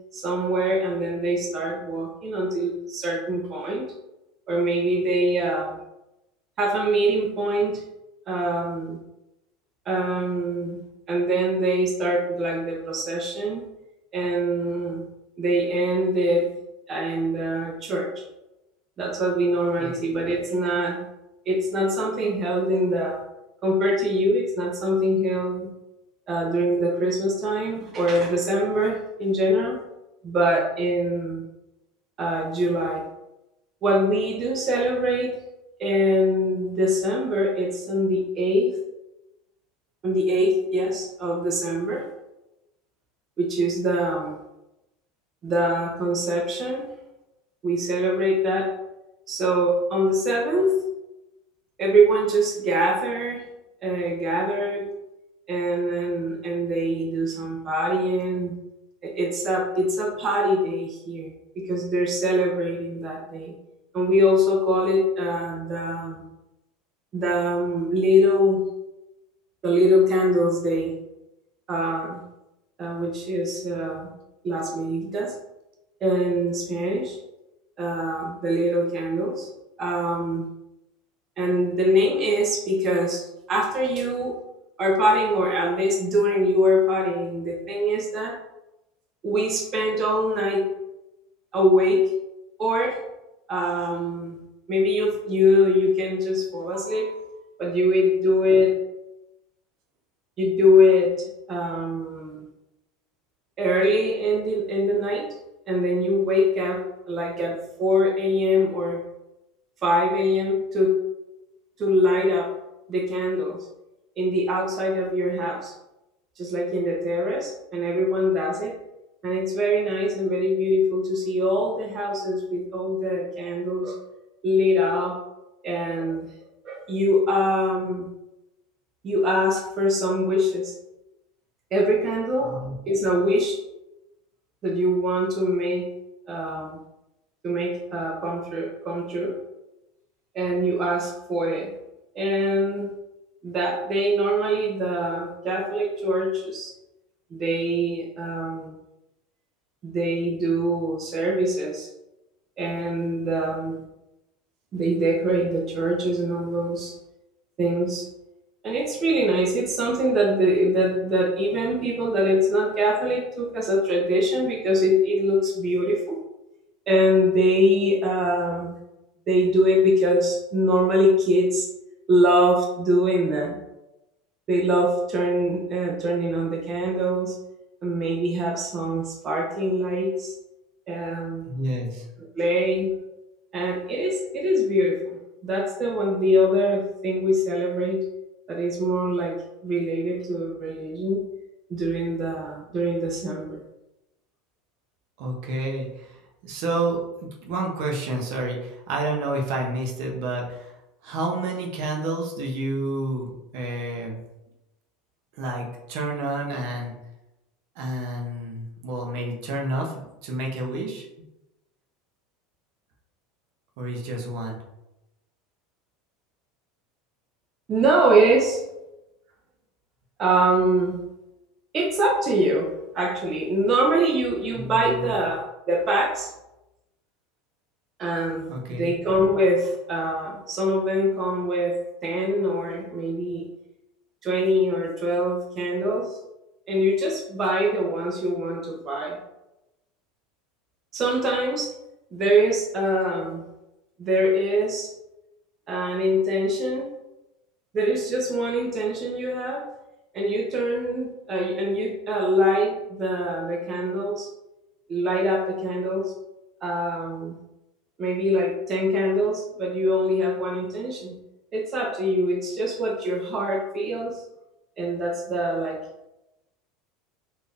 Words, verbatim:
somewhere and then they start walking until certain point, or maybe they uh, have a meeting point, um, um, and then they start like the procession, and they end it in the church. That's what we normally see, but it's not. It's not something held in the compared to you. It's not something held uh, during the Christmas time or December in general, but in uh, July. What we do celebrate in December, it's on the eighth, on the eighth, yes, of December, which is the um, the conception. We celebrate that. So on the seventh, everyone just gather, uh, gathered, and then and they do some partying. It's a it's a party day here because they're celebrating that day, and we also call it uh, the the um, little the little candles day, uh, uh, which is uh, Las Velitas in Spanish, uh, the little candles. Um, and the name is because after you are partying, or at least during you are partying, the thing is that we spent all night awake, or um, maybe you you you can just fall asleep, but you would do it you do it um, early in the in the night, and then you wake up like at four a m or five a m to to light up the candles in the outside of your house, just like in the terrace, and everyone does it. And it's very nice and very beautiful to see all the houses with all the candles lit up, and you um you ask for some wishes. Every candle is a wish that you want to make um, to make uh, come true come true, and you ask for it. And that they normally the Catholic churches, they um, they do services, and um, they decorate the churches and all those things, and it's really nice. It's something that the, that that even people that it's not Catholic took as a tradition because it, it looks beautiful, and they um, they do it because normally kids love doing that. They love turn, uh, turning on the candles and maybe have some sparkling lights um, Yes. to play, and it is it is beautiful. That's the one. The other thing we celebrate that is more like related to religion during the during December. Okay. So, one question, sorry. I don't know if I missed it, but how many candles do you uh, like turn on and and well maybe turn off to make a wish, or is just one? No, it is. Um, it's up to you. Actually, normally you you buy the the packs, and Okay. they come with uh, some of them come with ten or maybe twenty or twelve candles, and you just buy the ones you want to buy. Sometimes there is um, there is an intention. There is just one intention you have, and you turn uh, and you uh, light the the candles, light up the candles, um, maybe like ten candles, but you only have one intention. It's up to you. It's just what your heart feels, and that's the like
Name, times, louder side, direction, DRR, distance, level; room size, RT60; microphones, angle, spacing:
voice 1, 0.1-3.9 4.5-5.8 6.6-7.8 8.3-9.0 9.9-10.8 11.1-13.6 14.1-15.0 15.4-16.5 16.9-18.2 19.0-21.1 21.5-23.2 23.6-25.7 26.3-29.8 30.2-31.4 32.2-33.0 33.8-35.4 35.8-38.7 40.0-42.1 43.4-44.4 45.4-46.9 47.6-48.7 49.3-50.7 51.8-53.4 53.8-54.9 55.5-58.5 59.0-63.5 63.9-66.2 67.1-68.6 69.6-70.9 71.7-72.2 72.8-74.1 74.4-75.3 76.0-77.2 77.8-79.5 79.8-80.5 81.4-84.4 84.8-88.4 89.2-90.7 91.5-92.1 92.6-93.0 93.5-94.4 94.7-98.7 100.4-102.4 103.6-105.3 105.7-106.8 107.1-109.0 109.8-110.9 111.8-112.5 112.9-113.6 114.2-115.7 116.4-118.8 119.2-124.0 124.4-125.2 125.6-126.3 126.6-128.1 129.0-130.7 131.7-132.5 132.9-133.6 134.6-135.9 136.3-136.8 137.4-139.4 140.3-141.7 142.1-142.9 143.4-146.7 147.3-148.7 149.8-151.9 152.6-153.8 154.7-156.9 157.6-158.1 158.6-166.2 166.9-168.8 169.3-171.7 172.1-173.6 174.5-177.3 177.8-180.3 180.9-181.5 182.3-182.9 183.5-185.2 185.4-188.0 188.5-189.4 189.6-191.2 191.7-193.6 217.7-218.6 220.2-221.0 221.7-222.7 222.9-226.3 228.0-231.7 232.0-233.5 234.2-236.2 236.7-239.2 240.9-241.7 242.1-243.4 244.0-244.9 245.7-246.9 247.7-249.6 250.1-254.3 254.9-256.1 256.6-257.3 258.0-261.1 261.5-264.2 264.8-265.8, equal, 35° right, -1 dB, 0.8 m, -23 dB
voice 2, 132.4-132.7 181.5-182.0 195.2-197.0 197.4-200.7 201.0-204.2 205.4-206.9 207.7-211.0 213.8-214.6 224.5-225.1 228.5-228.9, right 2 dB, 65° right, 0 dB, 1.1 m, -29 dB
4.4 x 2.9 x 3.5 m, 0.92 s
supercardioid pair, 130°, 0 cm